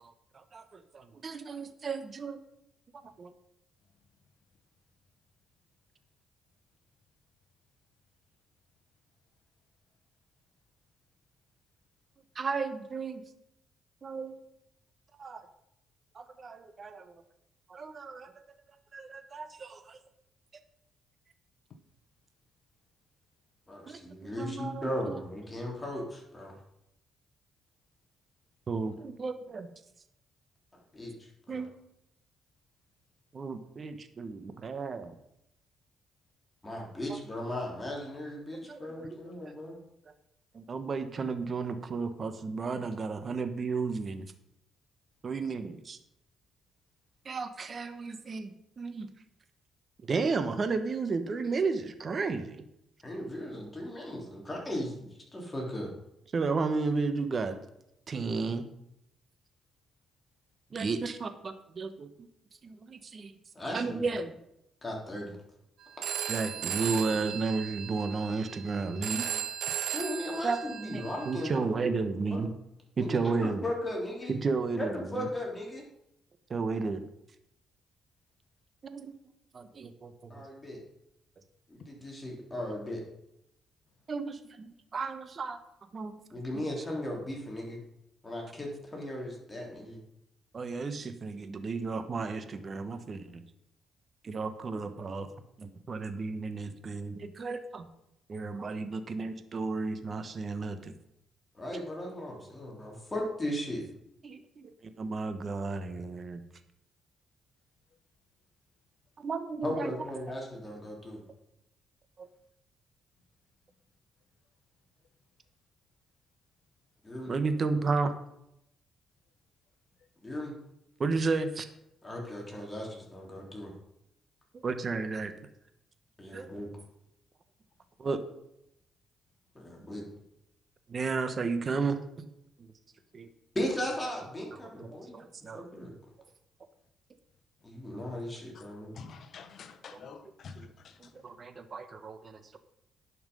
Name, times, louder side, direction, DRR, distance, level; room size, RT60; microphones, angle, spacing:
voice 1, 0.0-2.4 3.2-3.3 12.3-13.2 14.0-14.3 15.2-15.5 16.1-17.2 17.7-18.3 18.9-20.0 23.9-25.2 28.7-29.7 31.5-31.7 33.3-35.2 38.5-39.2 40.5-44.3 45.2-46.0 47.2-49.1 50.1-52.6 56.3-57.6 58.1-58.7 60.7-62.1 62.6-63.3 63.7-64.4 66.3-69.3 70.4-72.5 73.0-73.6 74.3-75.3 76.5-77.0 78.8-79.1 79.5-80.4 84.1-85.6 85.9-86.6 90.5-93.4 94.2-95.3 95.6-97.9 98.3-101.0 104.2-106.4 109.2-110.0 112.2-112.3 117.3-118.1 121.0-121.6 124.5-125.3 126.3-126.5 128.0-128.2 130.9-132.0 132.6-132.7 133.1-133.3 134.8-135.6 139.9-140.0 140.6-140.7 141.0-142.6, right 4 dB, 40° right, 9 dB, 1.1 m, -33 dB
voice 2, 23.7-26.6 30.9-31.6 36.6-39.8 53.0-55.9 63.5-64.0 64.8-65.3 69.9-71.8 72.3-72.5 73.0-74.3 74.8-75.8 80.3-80.8 81.7-83.0 86.3-87.8 88.2-90.0 101.5-103.8 109.6-111.2 117.0-117.3 120.2-120.5 122.0-123.7 126.2-126.7 129.5-130.0 133.5-135.2 135.5-135.9 137.6-138.9, left 1 dB, 20° left, -1 dB, 3.3 m, -37 dB
Telephone, 66.0-71.6, right 9 dB, 80° right, 1.0 m, -36 dB
voice 3, 139.0-140.6, left 5 dB, 60° left, 8 dB, 1.1 m, -47 dB
11.0 x 5.9 x 5.4 m, 0.82 s
cardioid pair, 90°, 0 cm